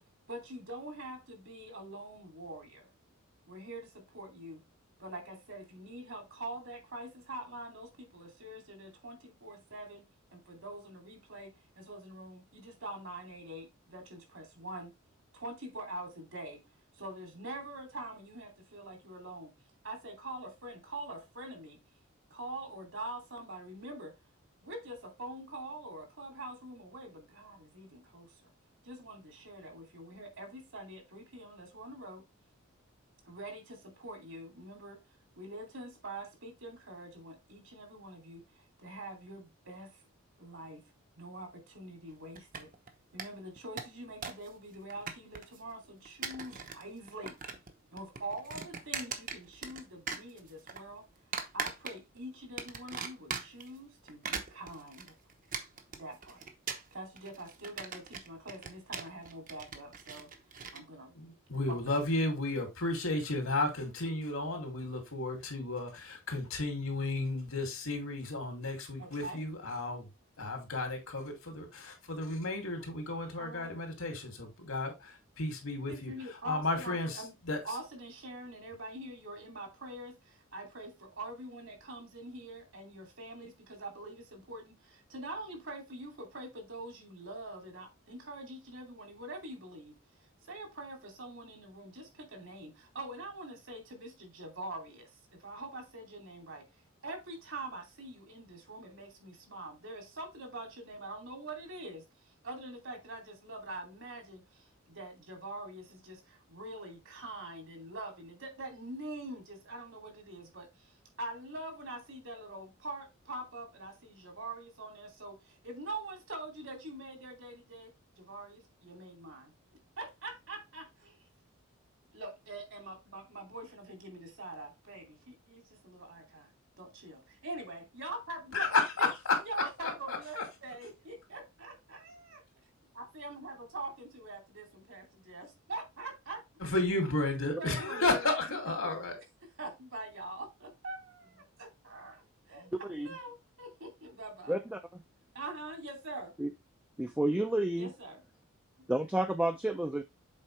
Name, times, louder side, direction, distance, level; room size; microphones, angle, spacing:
voice 1, 0.3-2.9 3.5-4.6 5.0-10.0 10.3-11.5 11.8-14.9 15.3-16.6 16.9-19.5 19.8-21.8 22.3-24.1 24.6-28.5 28.8-32.2 33.2-35.0 35.4-40.0 40.4-40.8 41.2-42.7 43.1-47.3 47.9-51.0 51.5-55.2 56.0-56.4 56.9-60.3 60.7-61.1 61.7-61.8 69.0-69.4 73.4-73.8 75.9-77.3 77.6-89.9 90.5-96.6 97.0-119.5 120.0-121.2 122.1-126.5 126.8-128.7 129.0-129.1 129.4-132.4 132.9-136.7 137.6-138.3 139.6-144.5 145.3-146.3 147.8-148.2, right 2 dB, 70° right, 2.7 m, -44 dB
sound 1, 42.4-42.9 43.2-43.3 43.6-44.5 44.7-45.6 46.1-46.8 47.1-47.7 48.0-49.8 50.1-50.8 51.3-52.2 52.6-53.7 54.1-60.8, right 6 dB, 40° right, 0.9 m, -40 dB
voice 2, 61.1-70.1 70.4-76.1 76.4-77.6 128.5-129.1 129.8-130.4 136.6-139.2, left 2 dB, 80° left, 2.6 m, -33 dB
voice 3, 144.5-144.8 146.4-146.5 147.0-147.9 148.9-150.0, right 1 dB, 5° right, 0.5 m, -30 dB
7.4 x 4.7 x 3.2 m
head